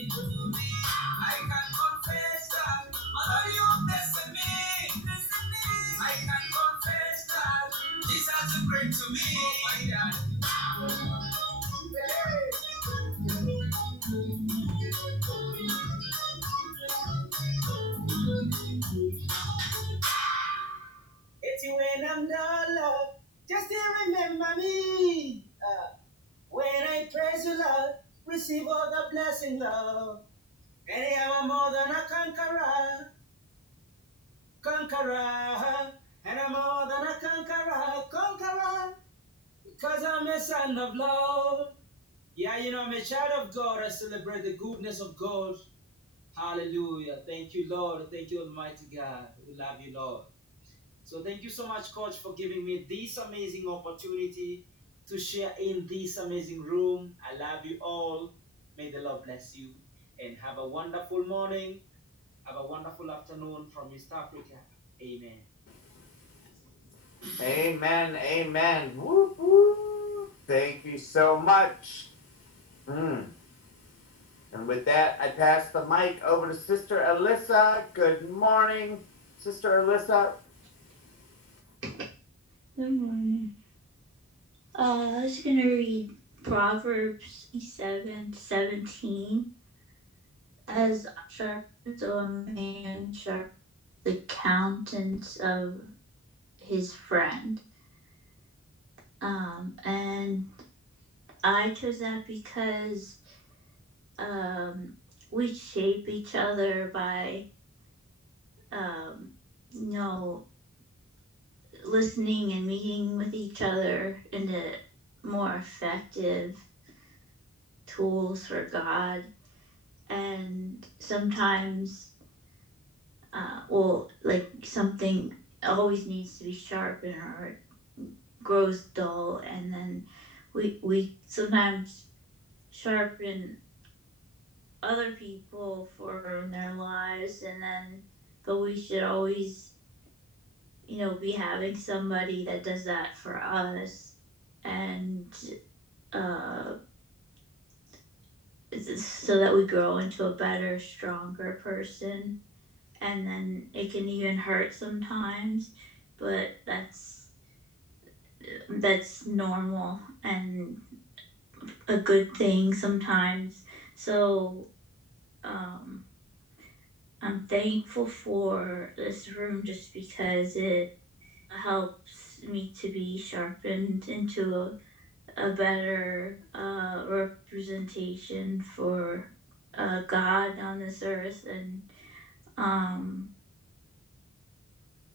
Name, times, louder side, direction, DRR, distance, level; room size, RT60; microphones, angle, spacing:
voice 1, 0.0-21.0 21.4-23.1 23.5-25.9 26.5-27.9 28.3-30.2 30.9-33.0 34.6-35.9 36.2-38.9 39.8-41.7 42.4-45.6 46.3-50.2 51.1-54.6 55.1-58.3 58.8-59.8 60.2-61.8 62.4-64.6 65.0-65.4 67.2-67.7, right 1 dB, 85° right, -6 dB, 1.1 m, -31 dB
voice 2, 67.4-72.0 72.9-73.3 74.5-79.0 79.4-80.3, left 4 dB, 50° left, 1 dB, 0.4 m, -25 dB
voice 3, 82.8-83.5 84.7-86.1 86.4-89.4 90.7-91.6 91.8-93.5 94.0-95.8 96.6-97.5 99.2-100.4 101.4-103.1 104.2-104.9 105.3-107.4 108.7-109.3 109.7-110.4 111.8-114.8 115.2-116.5 117.9-119.3 120.1-122.0 123.3-125.3 125.6-127.5 128.0-128.1 128.4-131.9 132.7-133.5 134.8-138.0 138.5-139.5 140.9-144.0 144.6-145.5 146.1-146.7 148.7-152.3 153.0-155.6 156.2-156.8 158.5-160.8 161.6-164.6 165.4-166.0 166.6-166.7 167.2-170.8 171.5-171.9 172.1-174.7 175.4-179.2 179.7-182.2 182.6-183.2, right 1 dB, 60° right, -4 dB, 1.0 m, -30 dB
2.7 x 2.1 x 2.3 m, 0.32 s
head